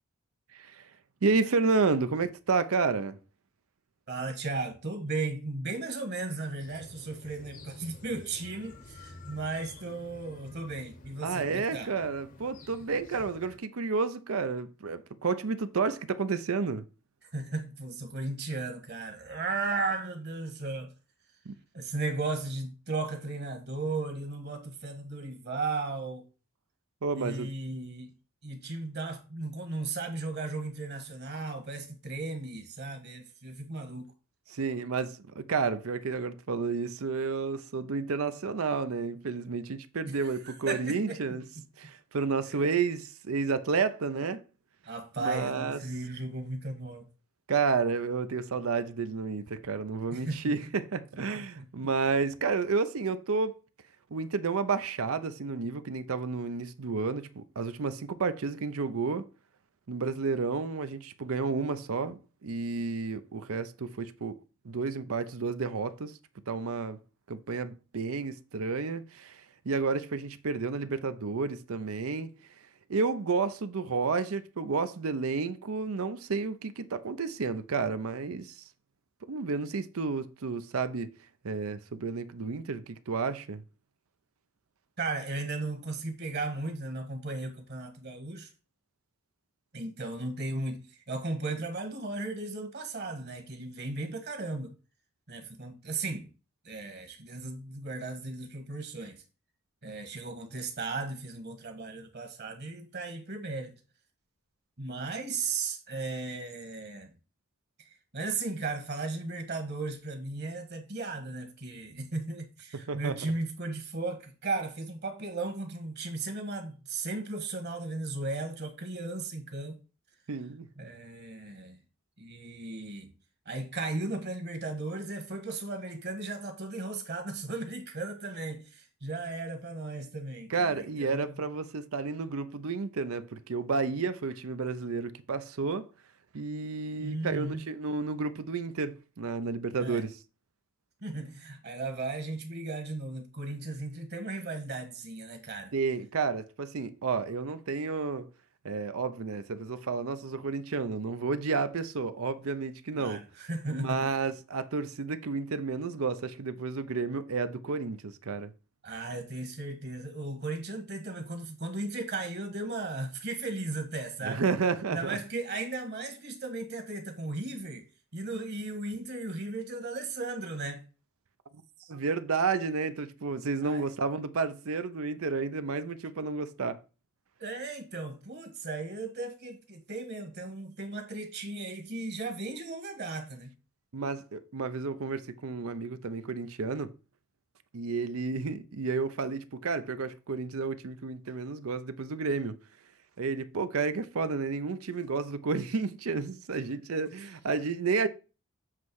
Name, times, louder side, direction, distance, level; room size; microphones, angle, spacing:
voice 1, 0.5-0.8 1.2-3.2 11.2-16.8 21.5-21.6 27.0-27.5 34.5-41.4 41.8-44.4 45.2-45.8 47.5-53.5 54.1-59.3 59.9-64.4 64.6-66.2 66.5-67.0 67.3-72.3 72.9-78.6 79.3-81.1 81.4-83.6 112.9-113.3 120.3-120.7 130.5-135.9 136.3-140.1 145.7-148.3 148.6-153.2 153.7-158.5 164.2-165.2 171.9-176.8 183.9-186.9 187.7-192.6 193.2-198.1, right 4 dB, 80° right, 0.6 m, -31 dB
voice 2, 4.1-11.9 17.3-20.9 21.7-26.3 27.1-28.1 28.4-34.1 40.0-41.4 42.4-42.6 44.8-47.1 50.1-50.5 51.6-51.7 85.0-88.5 89.7-94.7 95.3-96.3 96.6-99.2 99.8-103.8 104.8-107.1 108.1-119.8 120.8-121.8 122.2-123.1 123.4-131.4 137.0-137.7 139.8-140.0 141.0-145.7 152.9-154.1 158.8-164.4 164.9-167.8 168.1-170.8 173.6-173.8 177.4-183.5, right 3 dB, 50° right, 1.5 m, -36 dB
sound 1, 6.6-13.6, left 2 dB, 40° left, 0.8 m, -50 dB
7.5 x 3.2 x 6.2 m
head